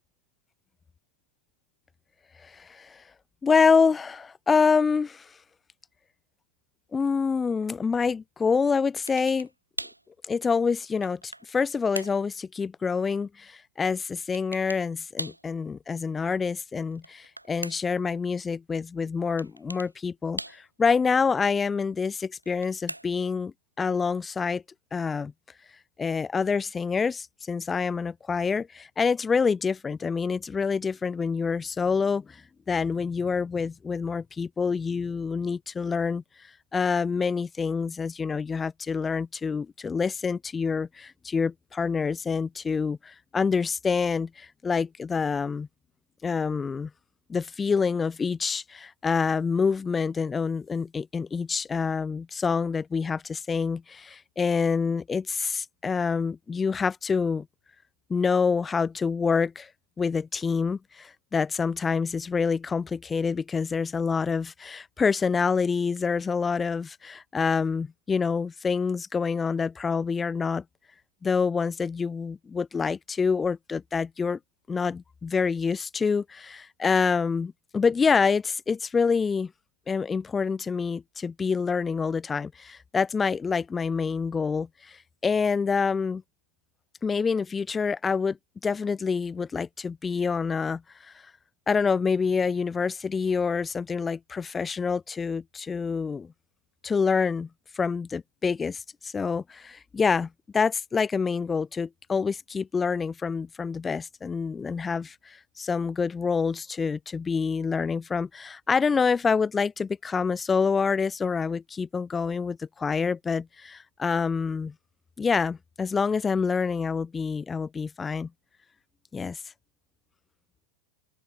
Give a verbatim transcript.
Well, um, mm, my goal, I would say, it's always, you know, t- first of all, it's always to keep growing as a singer and s- and, and as an artist, and and share my music with with more more people. Right now, I am in this experience of being alongside uh, uh, other singers, since I am in a choir, and it's really different. I mean, it's really different when you're solo than when you are with with more people. You need to learn uh, many things, as you know. You have to learn to to listen to your to your partners, and to understand, like, the um, um, the feeling of each uh, movement, and on in, in each um, song that we have to sing. And it's um, you have to know how to work with a team. That sometimes is really complicated, because there's a lot of personalities, there's a lot of um, you know, things going on that probably are not the ones that you would like to, or th- that you're not very used to. Um but yeah, it's it's really um, important to me to be learning all the time. That's my, like, my main goal. And um maybe in the future, I would definitely would like to be on a, I don't know, maybe a university or something like professional, to to to learn from the biggest. So yeah, that's like a main goal, to always keep learning from from the best, and and have some good roles to to be learning from. I don't know if I would like to become a solo artist, or I would keep on going with the choir, but um yeah, as long as I'm learning, I will be I will be fine. Yes.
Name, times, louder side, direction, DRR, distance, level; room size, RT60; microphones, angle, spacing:
voice 1, 2.4-3.0 3.4-5.3 6.9-9.5 10.3-24.6 24.9-25.3 26.0-45.7 46.2-46.9 47.3-57.5 58.1-59.7 60.0-70.6 71.2-74.4 74.7-79.5 79.9-85.0 85.2-86.2 87.0-88.4 88.6-91.1 91.7-96.3 96.8-97.5 97.7-114.7 115.2-118.3 119.1-119.4, left 5 dB, 15° left, 0.9 m, -27 dB
sound 1, 9.1-9.5 9.8-10.1 10.7-11.5 12.0-12.2 14.3-14.9 15.2-15.5 16.9-18.0 19.4-19.9 20.4-20.9 22.3-23.3, right 1 dB, 85° right, 3.5 m, -39 dB
open air
figure-of-eight pair, 90°, 0 cm